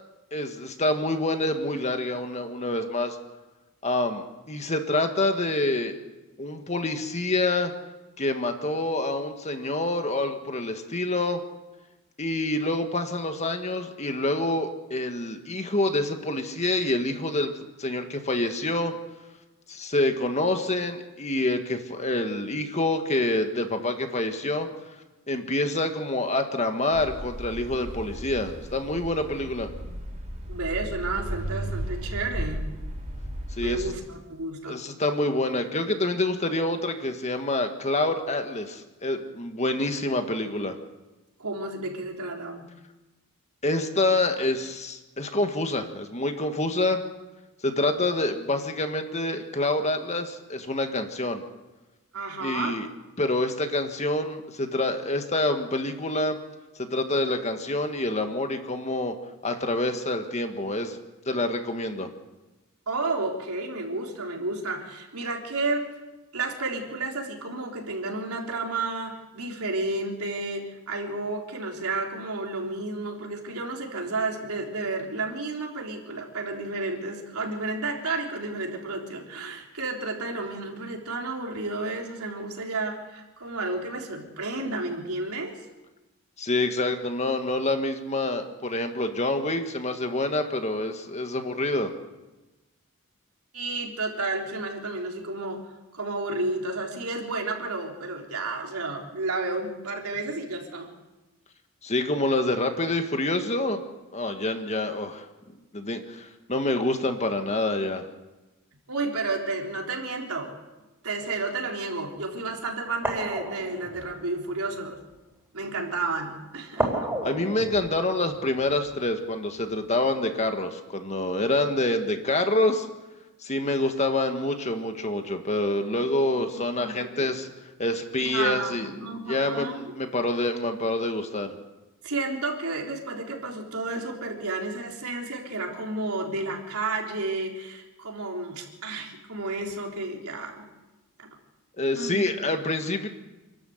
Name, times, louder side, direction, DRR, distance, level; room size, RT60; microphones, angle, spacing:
voice 1, 0.3-3.2 3.8-6.0 6.4-7.7 8.2-11.4 12.2-17.5 17.8-18.9 19.7-24.7 25.3-29.7 33.6-33.9 34.7-40.8 43.6-47.0 47.6-51.4 52.4-52.8 53.2-56.4 56.8-59.1 59.4-61.0 61.3-62.1 86.4-91.9 101.8-103.8 104.1-105.3 105.7-108.1 117.2-122.9 123.4-127.5 127.8-131.5 141.8-143.1, left 2 dB, 30° left, 6 dB, 1.7 m, -27 dB
sound 1, 26.9-33.9, equal, 35° right, 4.0 m, -35 dB
voice 2, 30.5-32.7 33.6-34.8 41.4-42.6 52.1-52.8 62.9-65.9 66.3-85.6 93.5-95.6 95.9-100.9 108.9-110.5 111.0-115.0 115.5-116.9 126.3-127.3 128.2-129.9 132.0-140.6 141.2-141.3 142.0-142.3, right 3 dB, 85° right, 1 dB, 3.8 m, -31 dB
sound 2, 111.4-111.7 112.5-112.6 113.0-114.7 116.8-119.3 119.6-119.7, right 1 dB, 10° right, 4.0 m, -33 dB
27.5 x 12.5 x 7.9 m, 1.1 s
head